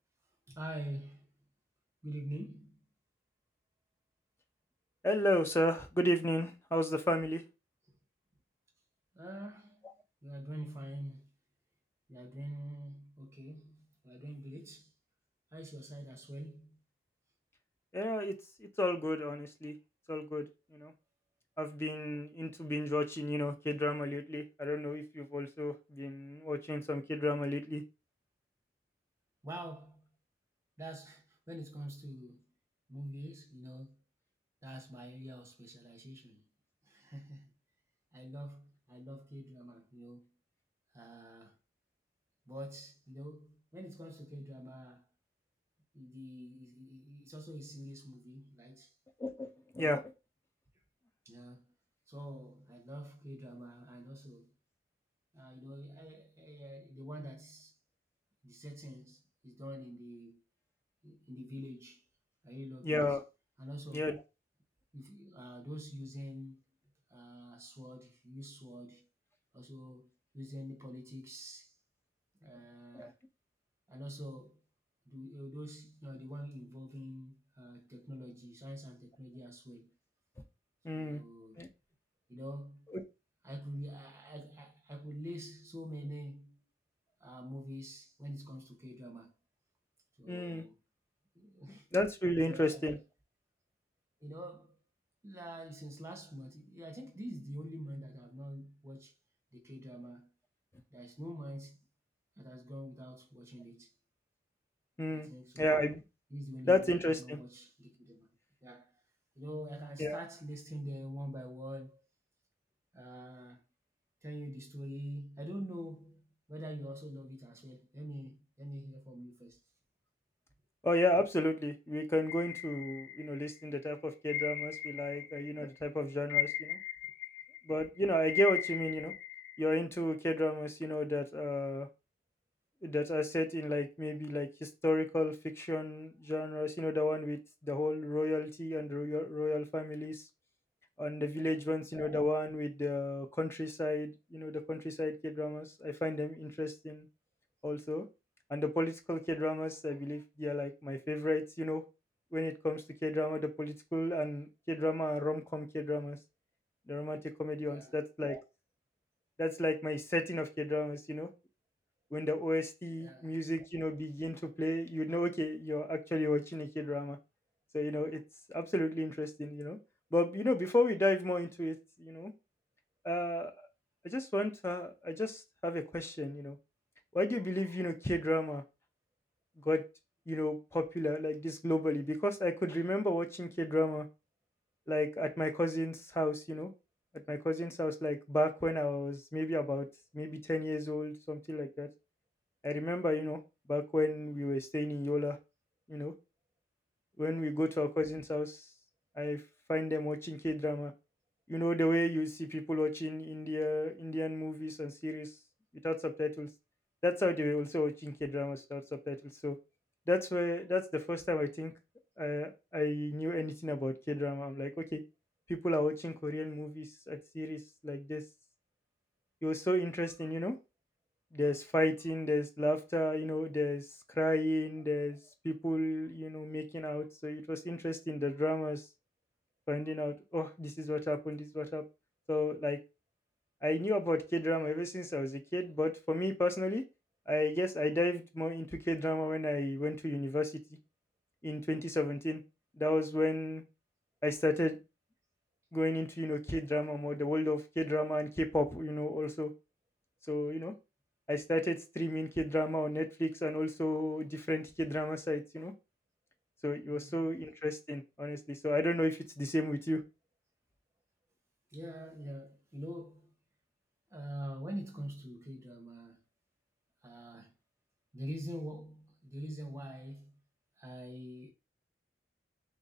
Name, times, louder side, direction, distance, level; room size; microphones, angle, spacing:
voice 1, 0.5-1.3 2.0-2.8 9.1-9.8 10.2-11.3 12.1-14.9 15.5-16.8 29.4-30.0 30.8-32.4 32.9-33.9 34.6-36.4 36.8-37.5 38.1-40.3 40.9-41.5 42.5-45.0 45.9-48.9 51.2-51.6 52.1-54.5 55.3-57.7 58.4-60.4 61.0-62.0 62.4-63.2 63.6-64.1 64.9-66.6 67.1-69.0 69.5-70.1 70.3-71.7 72.4-73.1 73.9-74.6 75.1-79.9 80.9-81.6 82.3-82.9 83.4-86.6 87.2-89.3 90.2-90.7 91.3-91.9 92.4-93.0 94.2-94.8 95.2-99.1 99.5-100.3 100.9-101.8 102.4-103.9 105.0-105.7 106.3-108.3 108.6-108.9 109.4-112.0 112.9-113.6 114.2-116.2 116.5-119.6 141.3-141.7 157.7-158.0 163.0-163.4 256.9-257.2 261.7-263.3 264.1-266.2 267.0-267.5 268.1-270.3 270.8-271.5, equal, 15° right, 0.8 m, -46 dB
voice 2, 5.0-7.4 17.9-18.3 18.6-19.7 20.1-20.5 20.7-20.9 21.6-27.8 49.2-49.5 49.7-50.0 62.8-63.2 63.9-64.2 72.9-73.1 80.8-81.2 81.6-81.7 82.9-83.0 90.3-90.6 91.7-93.0 105.0-105.3 105.6-106.0 106.7-107.4 110.0-110.2 120.8-126.8 127.7-129.1 129.6-131.9 132.8-140.2 141.0-147.1 147.6-148.0 148.5-151.8 152.3-156.2 156.9-158.4 159.4-161.3 162.1-167.2 167.7-168.2 168.5-169.8 170.1-172.3 173.0-173.7 174.0-176.6 177.1-178.6 179.6-179.8 180.3-184.1 184.9-186.7 187.3-189.9 190.1-191.9 192.6-193.4 193.7-195.4 195.9-196.1 197.2-198.6 199.2-199.4 199.7-200.9 201.5-205.3 205.8-206.5 207.0-209.2 209.4-209.6 210.1-211.7 212.2-215.0 215.5-218.2 219.4-220.5 221.3-223.9 224.2-225.2 225.4-228.8 229.7-231.8 232.3-232.8 233.6-236.8 237.3-240.6 241.4-242.4 242.8-243.6 244.2-244.8 245.7-249.5 250.3-250.7 251.3-255.7 256.6-260.0, left 1 dB, 15° left, 0.4 m, -33 dB
sound 1, 122.3-123.6 124.3-125.6 125.9-129.6, left 12 dB, 85° left, 0.3 m, -37 dB
3.0 x 2.6 x 3.9 m
head